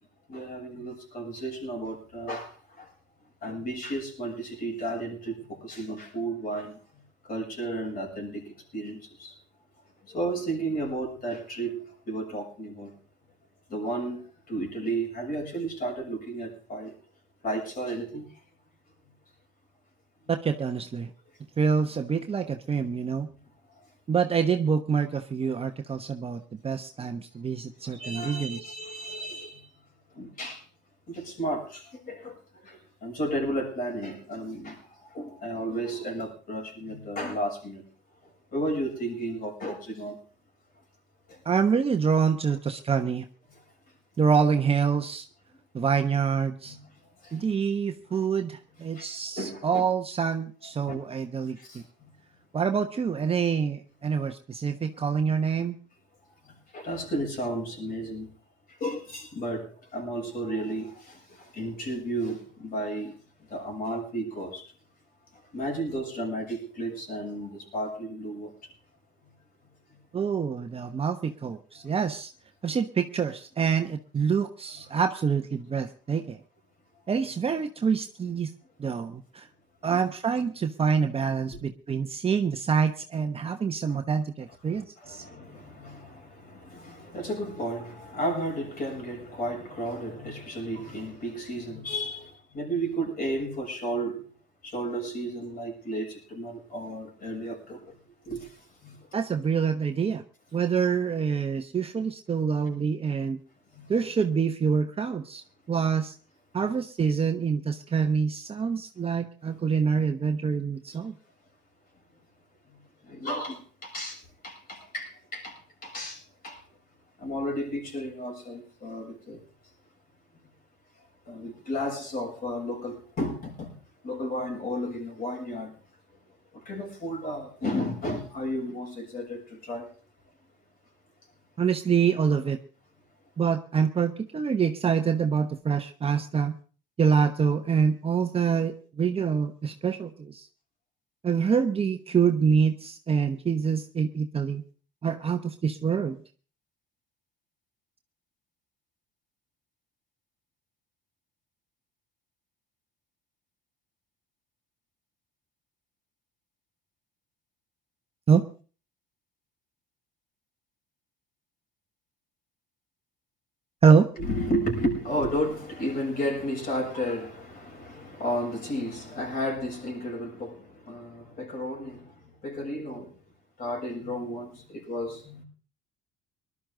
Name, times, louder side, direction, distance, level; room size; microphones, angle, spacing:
voice 1, 0.3-2.9 3.4-6.8 7.3-9.3 10.1-12.9 13.7-16.9 17.4-18.2 20.3-20.4 22.8-22.9 27.9-29.6 30.2-30.6 31.1-32.4 32.6-34.8 35.1-37.8 38.5-40.2 42.5-42.6 46.6-46.8 47.2-47.3 48.9-49.0 49.4-49.8 50.9-51.0 51.6-51.8 56.7-58.3 58.8-63.2 63.5-64.7 65.5-68.5 79.9-80.0 83.9-84.0 84.7-94.3 94.6-97.8 98.3-98.5 98.8-99.0 103.7-103.9 106.6-106.7 113.1-116.6 117.2-119.4 121.3-123.7 124.0-125.7 126.7-129.9 164.2-172.0 172.4-173.1 173.6-175.4, right 1 dB, 50° left, 7.2 m, -33 dB
voice 2, 20.3-21.1 21.6-23.3 24.1-28.6 41.4-43.2 44.2-45.3 45.7-46.8 47.3-51.8 52.5-55.8 70.1-72.3 72.6-76.4 77.1-78.5 78.8-79.4 79.8-85.2 99.1-100.2 100.5-103.4 103.9-105.4 105.7-106.1 106.5-111.2 131.6-132.6 133.4-136.5 137.0-140.5 141.2-144.6 145.0-146.2 158.3-158.4 163.8-164.1, right 6 dB, 30° right, 1.1 m, -26 dB
20.5 x 12.0 x 3.8 m
supercardioid pair, 85°, 20 cm